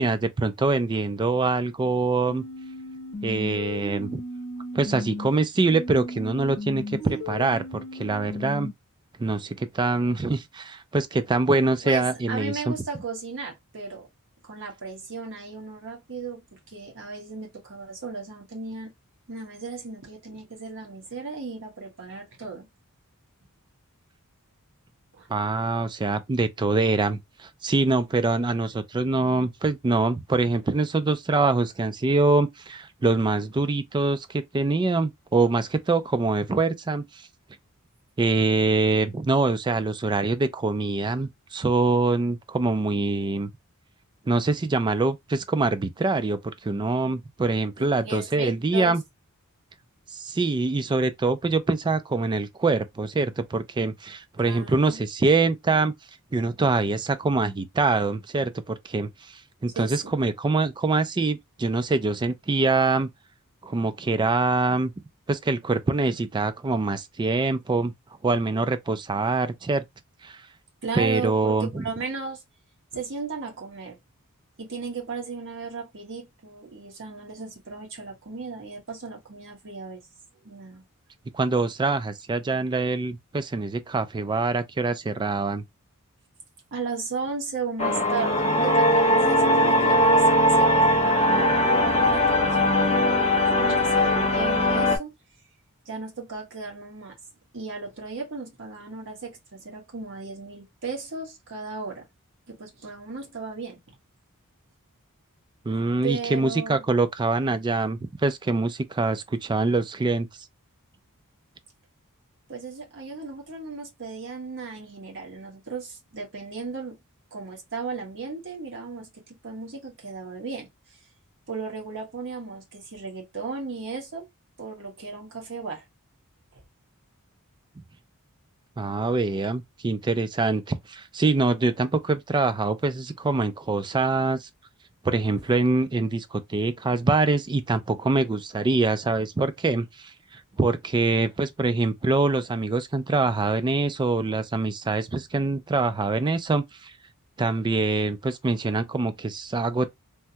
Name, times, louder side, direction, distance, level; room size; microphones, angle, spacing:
voice 1, 0.0-2.4 3.2-4.2 4.7-8.7 9.2-12.7 25.3-37.0 38.2-43.5 44.3-49.0 50.1-55.9 56.3-59.1 59.6-63.1 63.6-64.9 65.3-67.9 68.2-69.8 70.2-70.4 70.9-71.8 81.3-85.6 105.7-110.3 128.8-134.5 135.0-146.9 147.4-149.9, right 3 dB, 20° right, 0.3 m, -24 dB
sound 1, 2.3-5.3 5.7-8.7, left 1 dB, 65° left, 0.8 m, -35 dB
voice 2, 11.8-14.1 14.4-18.9 19.3-22.7 25.1-25.3 48.0-49.0 54.4-55.0 59.7-60.1 70.8-72.4 72.9-74.0 74.6-80.0 80.4-80.8 86.7-90.7 91.8-95.1 95.8-97.2 97.5-102.0 102.5-103.8 106.0-106.8 112.5-117.0 117.3-120.7 121.5-124.3 124.6-125.8 126.5-126.6, right 4 dB, 60° right, 1.3 m, -35 dB
sound 2, 87.8-95.0, left 1 dB, 30° left, 0.6 m, -20 dB
3.4 x 2.1 x 2.7 m
head